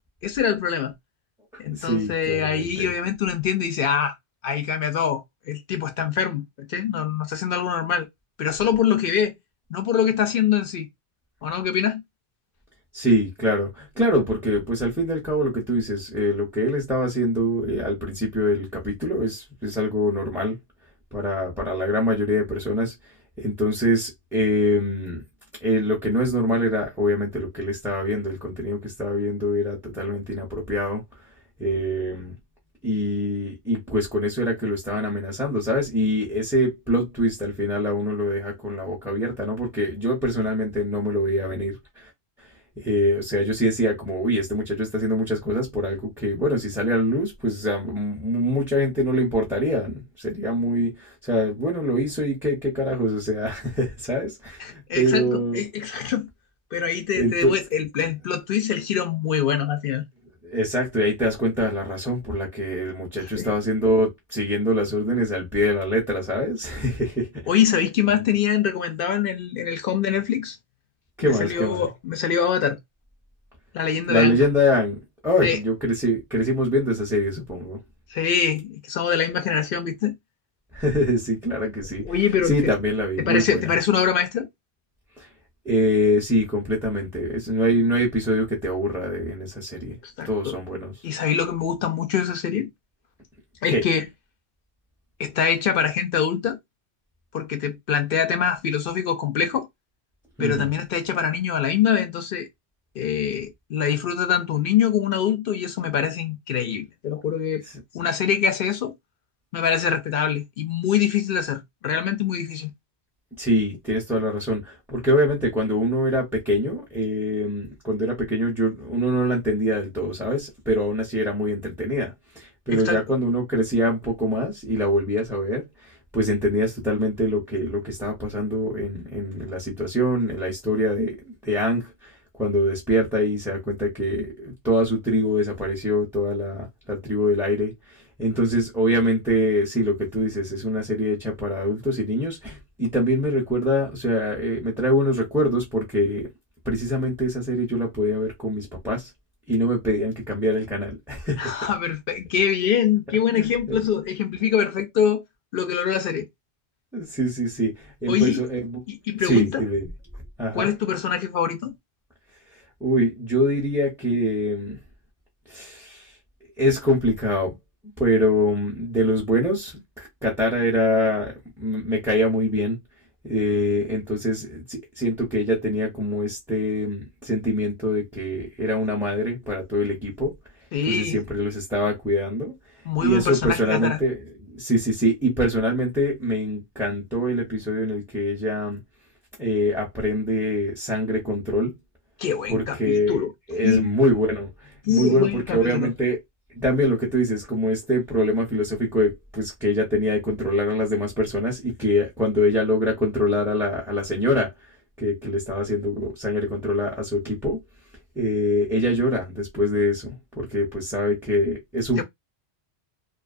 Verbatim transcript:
Ese era el problema. Sí, Entonces ahí claramente. obviamente uno entiende y dice, ah, ahí cambia todo. El tipo está enfermo, ¿cachai? No, no está haciendo algo normal. Pero solo por lo que ve, no por lo que está haciendo en sí. ¿O no? ¿Qué opinas? Sí, claro, claro, porque pues al fin y al cabo lo que tú dices, eh, lo que él estaba haciendo eh, al principio del capítulo es, es algo normal para, para la gran mayoría de personas. Entonces, em, eh, lo que no es normal era obviamente lo que él estaba viendo, el contenido que estaba viendo era totalmente inapropiado. em, y, y pues con eso era que lo estaban amenazando, ¿sabes? Y ese plot twist al final a uno lo deja con la boca abierta, ¿no? Porque yo personalmente no me lo veía venir. Eh, o sea, yo sí decía como, uy, este muchacho está haciendo muchas cosas por algo que, bueno, si sale a la luz, pues, o sea, m- mucha gente no le importaría, ¿no? Sería muy, o sea, bueno, lo hizo y qué, qué carajos, o sea, ¿sabes? Exacto, Pero, e- exacto. Pero ahí te, te devuelve entonces, el, el plot twist, el giro muy bueno al final. exacto, y ahí te das cuenta de la razón por la que el muchacho estaba Sí. haciendo, siguiendo las órdenes al pie de la letra, ¿sabes? Oye, ¿sabéis qué más tenían recomendado en el, en el home de Netflix? ¿Qué Me más? ¿Qué más? salió, me salió Avatar, la leyenda de La Aang. leyenda de Aang. Ay, Sí, yo crecí, crecimos viendo esa serie, supongo. sí, es que somos de la misma generación, ¿viste? Sí, claro que sí. Oye, pero Sí, ¿te, también la vi, te muy parece, ¿te buena. parece una obra maestra? Eh, sí, completamente. Es- no hay, no hay episodio que te aburra de- en esa serie. Todos Exacto. son ¿Y buenos. sabéis lo que me gusta mucho de esa serie? Es ¿Qué? que está hecha para gente adulta, porque te plantea temas filosóficos complejos, pero Ujú. también está hecha para niños a la misma vez, entonces eh, la disfruta tanto un niño como un adulto y eso me parece increíble. Te lo juro que S- una serie que hace eso me parece respetable y muy difícil de hacer, realmente muy difícil. Sí, tienes toda la razón. Porque obviamente cuando uno era pequeño, em, cuando era pequeño yo, uno no la entendía del todo, ¿sabes? Pero aún así era muy entretenida. Pero ya Exacto. cuando uno crecía un poco más y la volvías a ver, pues entendías totalmente lo que, lo que estaba pasando en, en la situación, en la historia de, de Aang, cuando despierta y se da cuenta que toda su tribu desapareció, toda la, la tribu del aire. Entonces, obviamente, sí, lo que tú dices, es una serie hecha para adultos y niños. Y también me recuerda, o sea, eh, me trae buenos recuerdos porque precisamente esa serie yo la podía ver con mis papás y no me pedían que cambiara el canal. Ah, perfe- qué bien, qué buen ejemplo, eso ejemplifica perfecto lo que logró la serie. Sí, sí, sí. En perso- Oye, en bu- y, y sí, pregunta, dime. ¿cuál es Ajá. tu personaje favorito? Uy, yo diría que mm, es complicado, pero mm, de los buenos, Katara era, m- me caía muy bien. Eh, entonces si- siento que ella tenía como este mm, sentimiento de que era una madre para todo el equipo. Entonces Sí, siempre los estaba cuidando. muy Y buen eso personaje, Katara. personalmente, sí, sí, sí. Y personalmente me encantó el episodio en el que ella eh, aprende sangre control Qué buen porque capítulo. es Sí, muy bueno, muy qué bueno buen porque capítulo. obviamente también lo que tú dices, como este problema filosófico de, pues, que ella tenía de controlar a las demás personas y que cuando ella logra controlar a la, a la señora que, que le estaba haciendo sangre control a, a su equipo, eh, ella llora después de eso porque pues sabe que es un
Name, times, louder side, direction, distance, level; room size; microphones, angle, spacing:
voice 1, 0.2-0.9 1.6-4.1 4.4-8.1 8.4-9.3 9.7-10.9 11.4-12.0 54.6-56.3 56.7-60.0 63.2-63.5 67.5-70.6 71.2-72.8 73.7-74.4 75.4-75.6 78.1-80.2 82.0-82.7 83.2-84.5 90.0-90.5 91.0-92.7 93.6-94.0 95.2-96.6 97.3-99.7 100.4-102.5 103.0-107.6 107.9-108.9 109.5-112.7 122.7-123.0 151.4-155.2 155.5-156.3 158.1-158.4 158.9-159.6 160.5-161.7 180.7-181.2 182.9-184.0 192.2-193.3 193.6-193.9 194.8-195.9 212.0-212.1, left 8 dB, 65° left, 0.7 m, -24 dB
voice 2, 1.5-2.9 12.9-20.6 21.1-22.9 23.4-25.2 25.6-31.0 31.6-32.3 32.8-42.1 42.8-55.6 57.2-57.6 60.4-67.5 71.2-71.9 74.1-77.8 80.7-82.2 82.4-83.7 85.2-85.3 85.6-90.0 90.2-90.9 93.7-93.8 100.4-100.7 107.7-107.8 113.4-146.3 146.6-149.1 149.5-151.5 153.3-153.9 154.4-154.5 156.9-158.8 159.2-159.9 160.4-160.7 162.8-164.8 165.5-166.2 166.6-167.6 168.0-172.8 173.2-180.4 180.9-182.5 183.0-188.8 189.4-191.8 192.5-193.2 193.5-196.2 196.5-204.5 205.0-207.6 208.2-212.0, equal, 5° right, 0.6 m, -24 dB
2.6 x 2.4 x 2.4 m
omnidirectional pair, 1.1 m